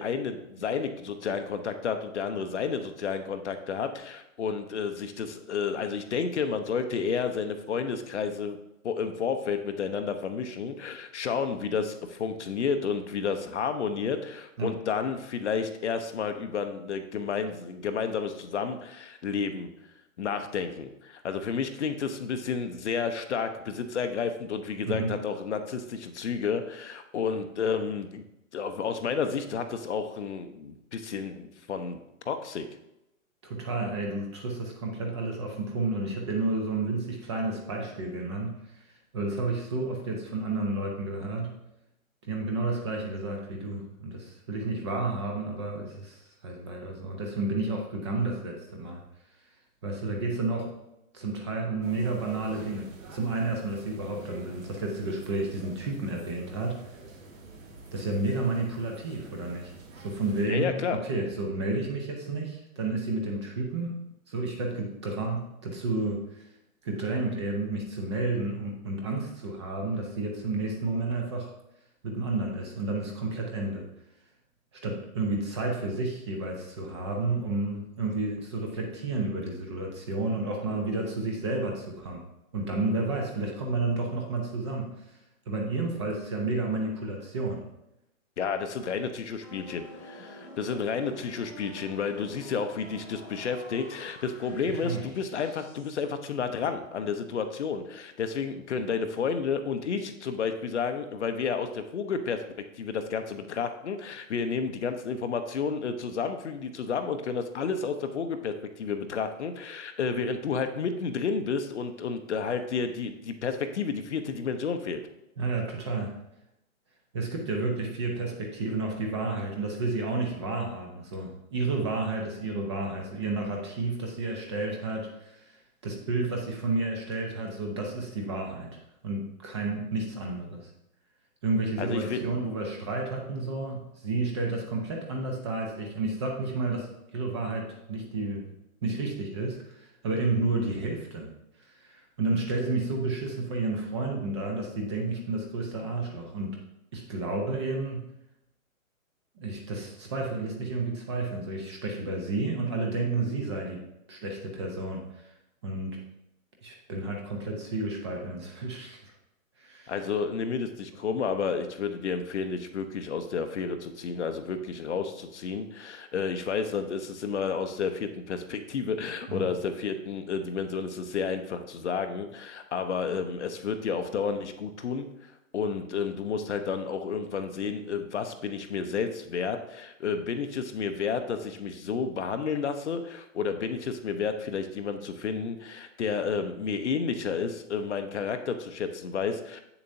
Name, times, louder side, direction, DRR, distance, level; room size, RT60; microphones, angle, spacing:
voice 1, 0.0-8.6 8.8-19.7 20.2-28.2 28.5-32.0 32.2-32.7 60.4-61.0 88.4-115.0 131.8-132.2 159.9-189.6, left 6 dB, 55° left, 8 dB, 0.7 m, -31 dB
voice 2, 24.8-25.2 33.5-38.6 39.1-41.5 42.2-49.0 49.8-50.7 51.1-56.9 57.9-64.0 64.3-66.4 66.8-71.5 72.0-73.8 74.8-82.2 82.5-84.9 85.5-87.6 94.8-95.0 115.4-116.2 117.1-125.5 125.8-128.8 129.0-130.7 131.4-138.5 138.8-141.3 141.6-146.6 146.9-148.0 149.4-153.8 154.1-155.3 155.6-156.0 156.6-159.0 159.6-159.9 169.3-169.5, right 2 dB, 20° right, 1 dB, 0.7 m, -31 dB
sound 1, 51.8-60.5, right 3 dB, 65° right, 1.7 m, -47 dB
sound 2, 89.3-96.0, left 1 dB, 5° left, 1.2 m, -48 dB
8.0 x 6.9 x 2.7 m, 0.87 s
hypercardioid pair, 155°, 42 cm